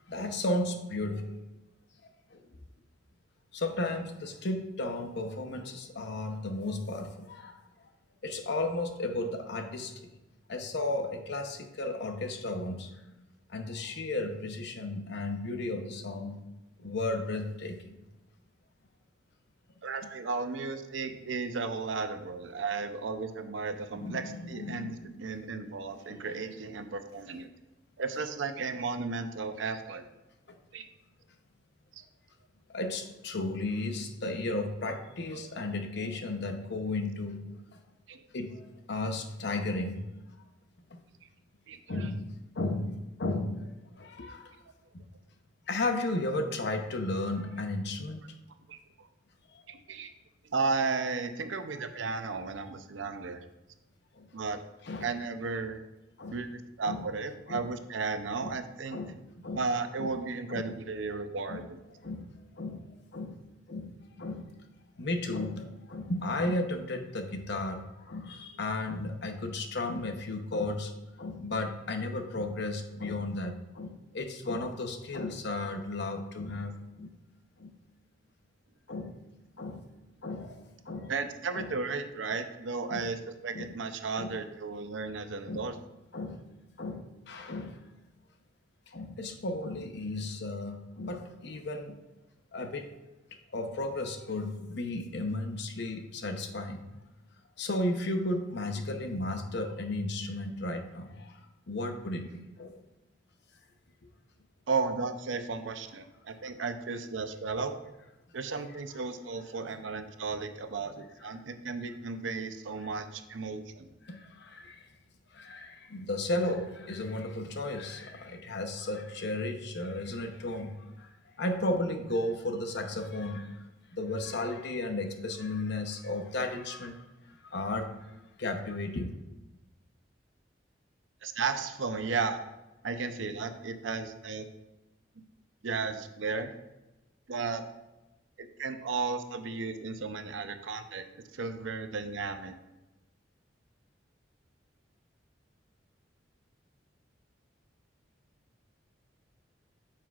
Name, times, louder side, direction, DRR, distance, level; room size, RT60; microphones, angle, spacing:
voice 1, 0.1-1.3 2.3-2.4 3.5-7.6 8.2-10.1 10.5-12.9 13.5-16.4 16.8-18.0 23.9-25.2 26.0-26.4 32.7-37.5 38.3-40.1 40.9-41.0 41.9-43.7 43.9-44.5 45.7-48.2 49.5-49.6 54.1-54.3 54.8-55.1 56.2-56.4 56.8-57.1 57.5-57.7 58.4-58.5 58.9-59.7 60.0-60.2 60.5-60.7 61.5-61.7 62.0-63.4 63.7-64.5 65.0-70.9 71.2-77.1 77.6-77.7 78.9-79.2 79.6-79.8 80.2-81.1 81.5-81.8 82.9-83.1 83.5-83.7 84.2-84.4 85.5-85.7 86.1-86.5 86.8-87.8 88.9-91.9 92.5-93.0 93.5-96.9 97.6-101.4 101.7-102.8 114.0-114.9 115.3-121.1 121.4-123.6 123.9-127.0 127.4-127.9 128.4-129.2, left 2 dB, 65° left, 5 dB, 0.8 m, -34 dB
voice 2, 19.8-27.5 28.0-30.0 30.7-30.8 38.1-38.2 41.7-42.1 48.7-49.1 49.7-50.1 50.5-53.4 54.3-54.6 55.0-55.8 56.3-59.0 59.6-61.8 81.1-85.7 104.7-107.8 108.3-113.9 131.2-132.4 132.8-134.5 135.6-136.5 137.3-137.7 138.4-142.5, right 4 dB, 85° right, 8 dB, 0.6 m, -34 dB
9.2 x 5.9 x 2.4 m, 1.0 s
head